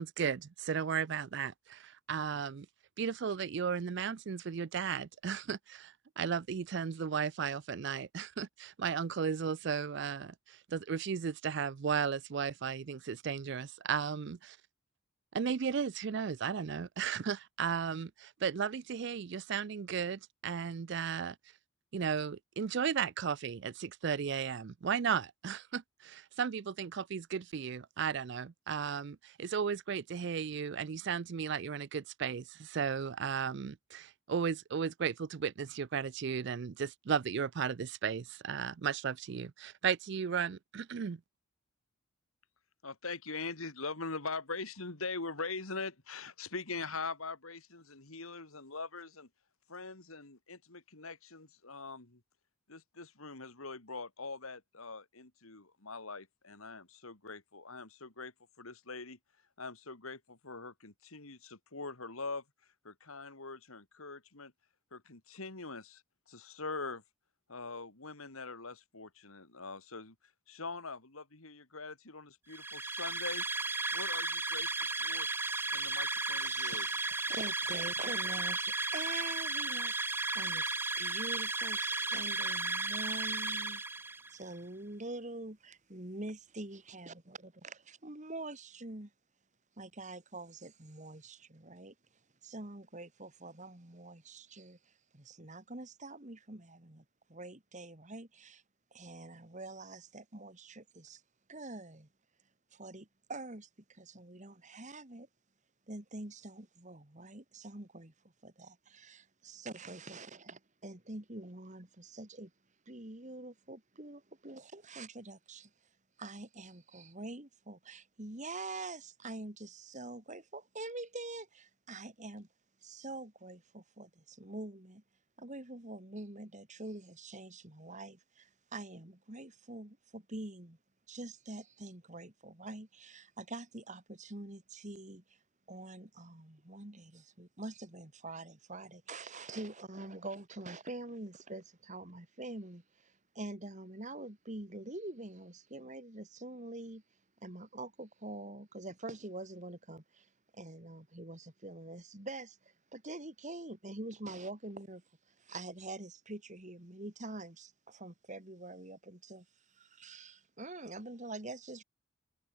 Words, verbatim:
It's good. So don't worry about that. Um, beautiful that you're in the mountains with your dad. I love that he turns the Wi-Fi off at night. My uncle is also uh, does refuses to have wireless Wi-Fi. He thinks it's dangerous. Um, and maybe it is. Who knows? I don't know. um, but lovely to hear you. You're sounding good, and uh, you know, enjoy that coffee at six thirty a m Why not? Some people think coffee is good for you. I don't know. Um, it's always great to hear you, and you sound to me like you're in a good space. So. Um, Always, always grateful to witness your gratitude, and just love that you're a part of this space. Uh, much love to you. Back to you, Ron. Oh, thank you, Angie. Loving the vibration today. We're raising it, speaking of high vibrations and healers and lovers and friends and intimate connections. Um, this this room has really brought all that uh, into my life, and I am so grateful. I am so grateful for this lady. I am so grateful for her continued support, her love, her kind words, her encouragement, her continuance to serve uh, women that are less fortunate. Uh, so, Shauna, I would love to hear your gratitude on this beautiful Sunday. What are you grateful for? And the microphone is yours. I'm grateful now to everyone on this beautiful Sunday morning. It's a little misty, having a little moisture. My guy calls it moisture, right? So I'm grateful for the moisture, but it's not going to stop me from having a great day, right? And I realize that moisture is good for the earth, because when we don't have it, then things don't grow, right? So I'm grateful for that. So grateful for that. And thank you, Ron, for such a beautiful, beautiful, beautiful introduction. I am grateful. Yes, I am just so grateful. Everything. I am so grateful for this movement. I'm grateful for a movement that truly has changed my life. I am grateful for being just that thing, grateful, right? I got the opportunity on um one day this week, must have been Friday, Friday, to um go to my family and spend some time with my family. And um and I would be leaving. I was getting ready to soon leave, and my uncle called, because at first he wasn't going to come, and um he wasn't feeling his best. But then he came, and he was my walking miracle. I had had his picture here many times from February up until mm, up until I guess just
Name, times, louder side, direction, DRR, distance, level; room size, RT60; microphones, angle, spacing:
voice 1, 0.0-2.7 3.0-14.6 15.3-21.4 21.9-41.2, right 7 dB, 55° right, 0.4 m, -35 dB
voice 2, 42.8-49.3 49.7-52.2 52.7-58.3 58.6-59.2 59.6-62.4 62.8-64.5 64.9-67.0 67.5-70.1 70.5-73.4 73.9-75.3 75.7-76.9, left 3 dB, 85° left, 3.0 m, -43 dB
sound 1, 72.5-84.3, right 3 dB, 10° right, 0.8 m, -34 dB
voice 3, 76.4-83.8 84.3-89.1 89.8-91.9 92.4-97.0 97.3-98.6 98.9-101.2 101.5-102.1 102.7-105.3 105.9-108.1 108.4-112.5 112.9-115.7 116.2-122.5 122.8-125.0 125.4-130.8 131.1-135.4 135.7-147.0 147.4-159.5 159.7-161.8, right 2 dB, 35° right, 2.1 m, -45 dB
open air
head